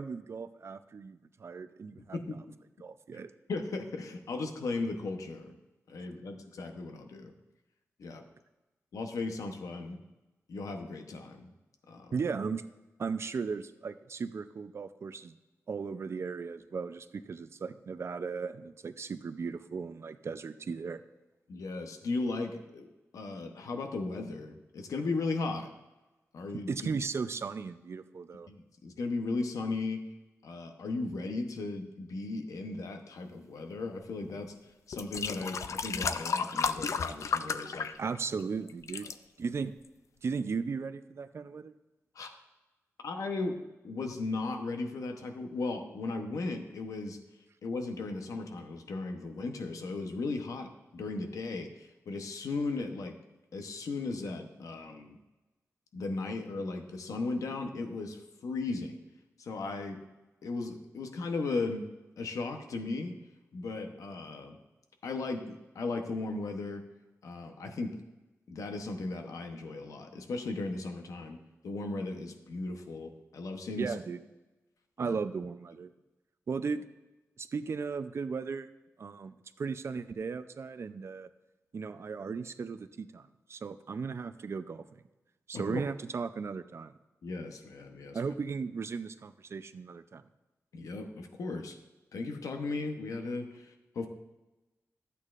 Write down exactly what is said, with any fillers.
with golf after you've retired and you have not played golf yet? I'll just claim the culture. I, that's exactly what I'll do. Yeah. Las Vegas sounds fun. You'll have a great time. Um, yeah, I'm, I'm sure there's like super cool golf courses all over the area as well, just because it's like Nevada and it's like super beautiful and like deserty there. Yes. Do you like, uh, how about the weather? It's going to be really hot. Are you? It's going to be so sunny and beautiful though. It's going to be really sunny. Uh, are you ready to be in that type of weather? I feel like that's something that I, I think about a lot in my travels. Like, absolutely, dude. Do you think, do you think you'd be ready for that kind of weather? I was not ready for that type of, well, when I went, it was, it wasn't during the summertime, it was during the winter. So it was really hot during the day, but as soon as like, as soon as that, um, the night or like the sun went down, it was freezing. So I, it was, it was kind of a, a shock to me, but, uh, I like, I like the warm weather. Uh, I think that is something that I enjoy a lot, especially during the summertime. The warm weather is beautiful. I love seeing. Yeah, dude. I love the warm weather. Well, dude, speaking of good weather, um, it's a pretty sunny day outside, and uh, you know, I already scheduled a tee time, so I'm gonna have to go golfing. So oh, we're gonna have to talk another time. Yes, man. Yes. I hope man. we can resume this conversation another time. Yep, of course. Thank you for talking to me. We had a.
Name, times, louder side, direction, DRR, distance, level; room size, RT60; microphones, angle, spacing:
voice 1, 0.0-2.4 2.8-3.3 6.2-6.3 12.1-12.6 13.0-15.4 15.7-21.0 26.5-28.5 38.0-39.1 39.4-39.7 40.2-41.7 73.8-74.2 75.0-75.9 76.5-76.8 77.4-78.7 79.0-81.3 81.7-84.8 85.5-86.9 88.1-90.2, right 5 dB, 55° right, 11 dB, 0.4 m, -36 dB
voice 2, 3.5-5.5 5.9-7.3 8.0-8.2 8.9-10.0 10.5-11.5 11.9-12.1 21.5-22.9 23.1-25.7 26.3-26.7 28.5-30.0 30.4-34.5 34.9-37.9 42.1-42.3 43.0-43.6 43.8-47.2 47.6-53.1 53.5-55.2 55.9-59.0 59.4-60.0 60.4-61.9 62.2-63.2 63.5-64.6 65.0-66.8 67.2-68.0 68.5-71.4 71.6-74.0 75.0-75.2 85.5-85.8 87.2-88.3 90.7-91.8 92.1-94.1, left 3 dB, 90° left, 5 dB, 0.9 m, -36 dB
sound 1, 34.3-34.4 34.9-38.4 38.7-39.1 39.8-39.9, left 6 dB, 65° left, 0.4 m, -33 dB
12.5 x 8.2 x 2.5 m, 1.1 s
wide cardioid pair, 100°, 6 cm